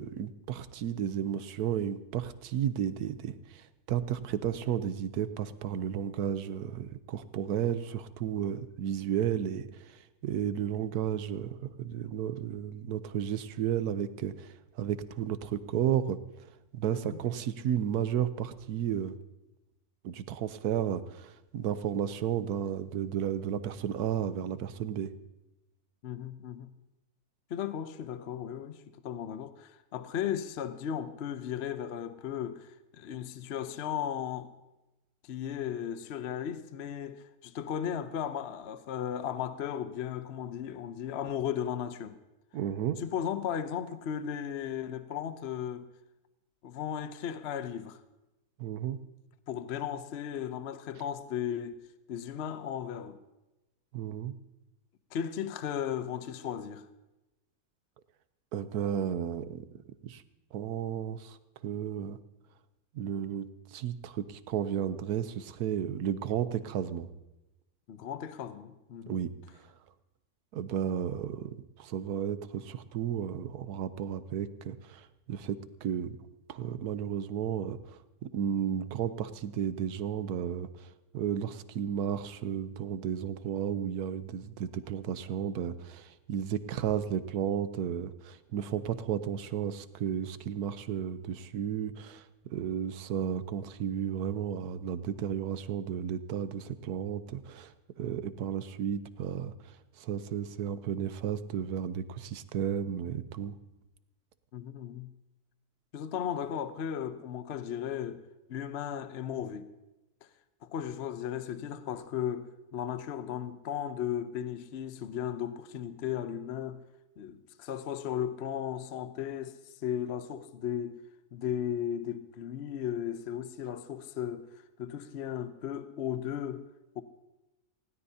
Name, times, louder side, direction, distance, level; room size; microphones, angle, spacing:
voice 1, 0.0-10.0 10.2-16.2 16.7-19.1 20.0-25.1 42.5-43.0 48.6-49.0 53.9-54.3 58.5-59.6 60.0-60.2 60.5-61.4 61.6-62.2 62.9-63.5 63.7-67.1 69.1-69.3 70.5-76.2 76.5-80.7 81.1-92.2 92.5-97.7 98.0-99.5 100.0-103.5, right 9 dB, 85° right, 1.2 m, -33 dB
voice 2, 16.9-17.2 26.0-26.7 27.5-34.5 35.2-42.1 43.0-45.9 46.6-48.0 49.5-53.2 55.1-56.9 67.9-69.2 104.5-105.1 105.9-108.2 108.5-109.7 110.6-116.8 117.2-121.0 121.3-126.6 127.0-127.1, left 9 dB, 55° left, 0.8 m, -36 dB
19.5 x 16.5 x 2.8 m
omnidirectional pair, 1.6 m